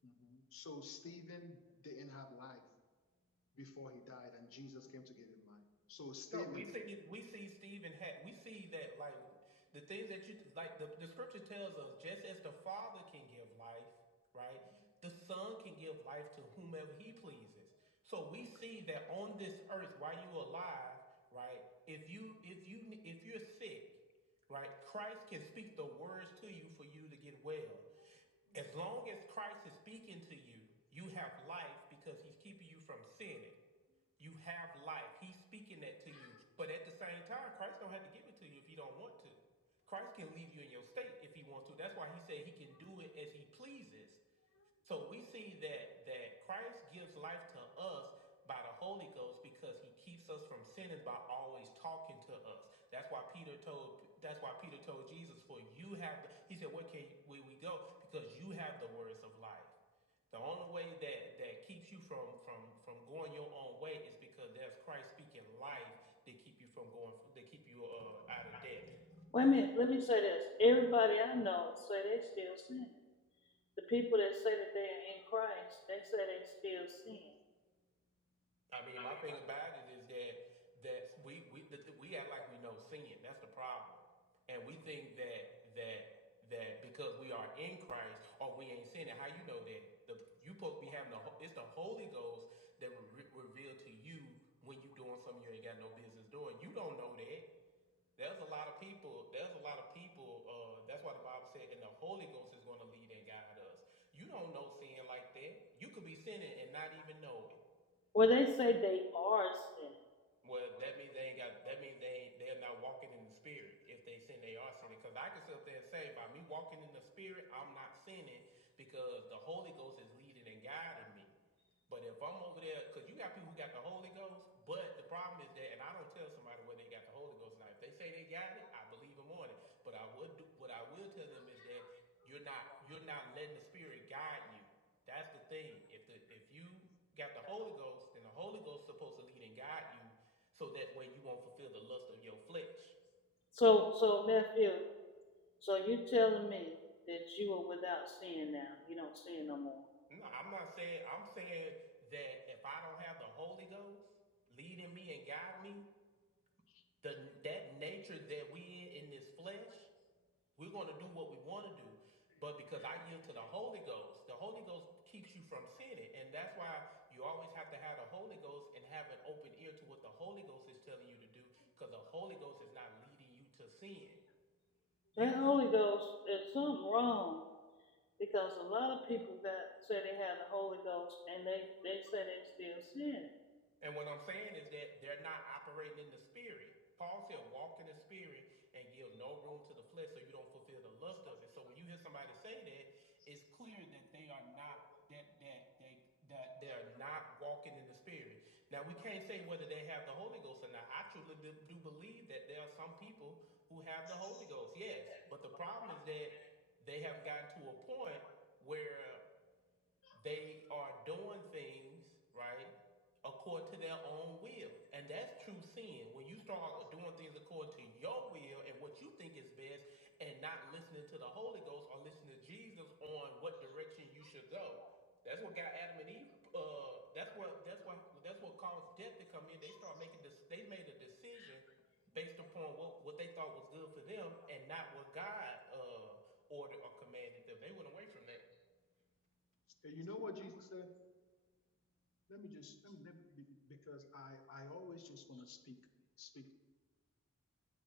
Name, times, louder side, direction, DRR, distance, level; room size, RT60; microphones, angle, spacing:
voice 1, 0.0-2.6 3.5-5.6 5.9-6.6 14.6-14.8 17.3-17.4 22.4-22.5 28.5-28.6 36.1-36.4 44.5-44.7 68.0-68.1 131.5-131.9 132.2-132.3 156.7-156.8 162.3-162.4 171.6-171.7 182.2-182.6 193.2-193.3 194.7-195.0 204.1-204.3 210.0-210.2 229.6-229.9 231.3-231.6 239.8-240.9 242.3-245.8 246.2-246.5, left 3 dB, 90° left, 8 dB, 0.8 m, -52 dB
voice 2, 6.3-13.9 14.3-17.7 18.0-21.0 21.3-21.6 21.9-23.8 24.5-28.2 28.5-31.8 32.0-33.5 34.2-39.4 39.9-44.2 44.8-53.9 54.2-59.7 60.3-68.8 78.7-84.0 84.5-86.0 86.4-94.4 94.6-97.4 98.2-107.6 110.4-121.3 121.9-134.7 135.1-136.9 137.1-140.1 140.5-142.9 150.1-151.7 152.0-154.0 154.5-155.8 157.0-159.9 160.6-174.2 175.1-175.5 183.8-194.8 195.1-196.0 196.2-206.3 206.8-208.2 208.6-209.2 210.1-212.7 213.2-224.8 225.2-231.6 232.1-236.2 236.5-238.4, right 1 dB, 30° right, 5 dB, 0.8 m, -50 dB
voice 3, 68.5-69.0 69.3-72.9 73.9-77.3 79.0-79.4 79.7-79.8 82.4-82.5 95.3-95.4 108.1-110.0 110.7-110.8 117.8-117.9 120.9-121.0 132.7-132.8 134.4-134.5 137.4-137.8 139.8-139.9 143.5-144.8 145.6-146.8 147.1-149.8 152.9-153.0 155.5-155.6 175.2-177.4 178.3-183.3 184.1-184.2 189.5-189.6 205.1-205.2 205.8-205.9 206.3-206.4 216.7-216.8 220.7-220.8 224.8-224.9 232.8-232.9, left 2 dB, 30° left, 3 dB, 0.4 m, -36 dB
9.5 x 4.2 x 6.5 m, 1.4 s
head